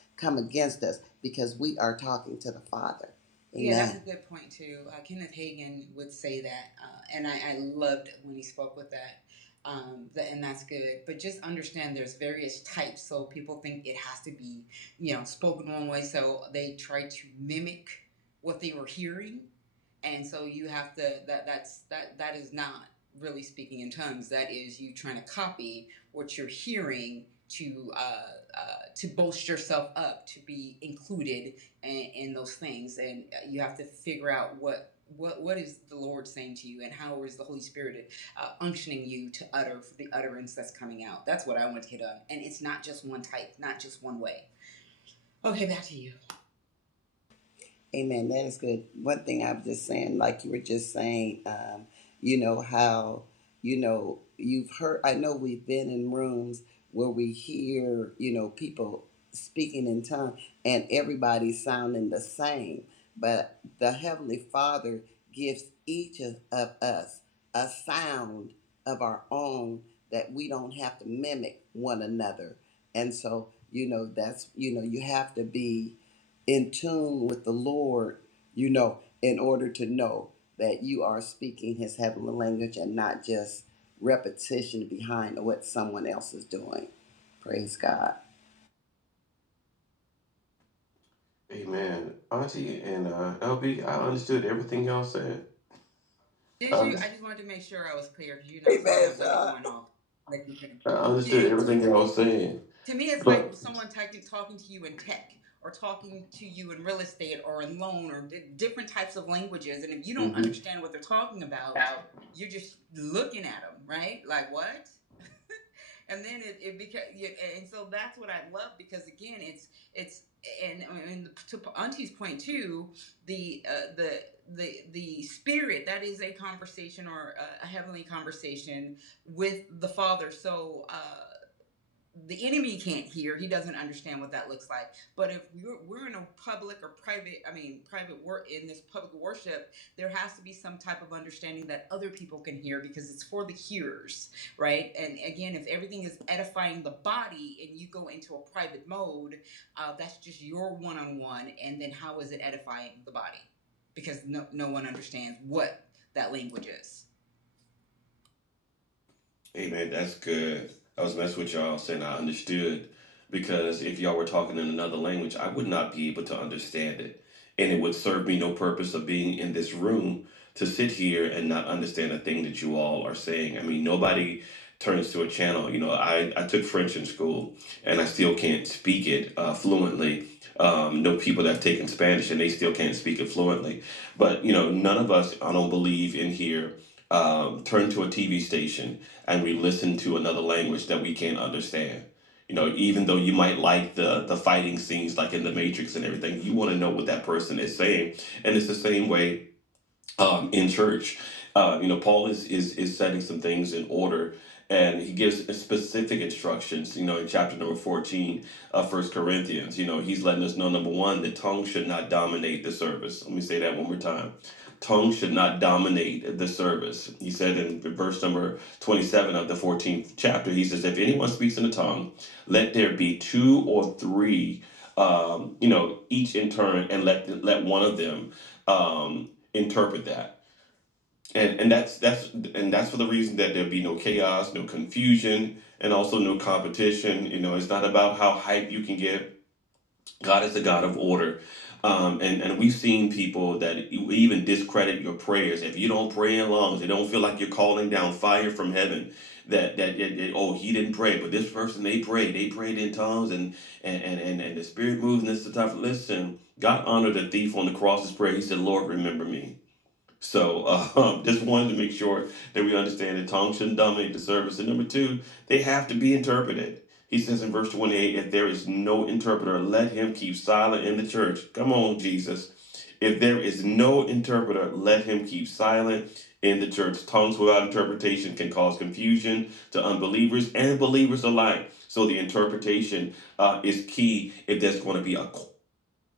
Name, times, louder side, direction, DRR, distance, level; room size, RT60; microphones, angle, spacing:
voice 1, 0.2-1.0 1.3-2.9 3.5-3.9 47.9-51.8 52.2-53.2 53.6-54.1 54.4-56.6 56.9-59.0 59.3-62.8 63.2-63.4 63.8-65.0 65.3-65.6 65.9-67.1 67.5-68.5 68.9-69.8 70.1-72.5 72.9-73.4 73.7-75.9 76.5-78.1 78.5-78.9 79.2-80.3 80.6-83.6 84.0-86.9 87.4-88.1 98.7-99.5, left 4 dB, 35° left, 10 dB, 0.3 m, -29 dB
voice 2, 3.6-18.0 18.4-19.5 20.0-22.9 23.1-27.2 27.5-34.8 35.1-44.9 45.4-46.4 96.6-98.8 99.0-99.8 100.3-100.8 101.2-101.8 102.9-105.2 105.6-111.8 112.3-114.8 115.2-120.1 120.4-131.4 132.1-153.4 154.0-155.7 156.1-157.0, right 4 dB, 60° right, 8 dB, 0.6 m, -35 dB
voice 3, 91.5-95.4 96.7-96.9 100.8-102.5 103.3-103.4 110.2-110.5 111.7-112.0 159.5-160.7 161.0-162.8 163.3-167.1 167.6-186.7 187.1-192.0 192.5-199.4 200.2-229.2 229.5-230.3 231.3-235.5 235.8-239.2 240.2-256.3 256.6-259.5 260.2-266.7 267.1-285.4, equal, 10° left, -1 dB, 0.9 m, -26 dB
5.8 x 2.7 x 3.0 m, 0.38 s
head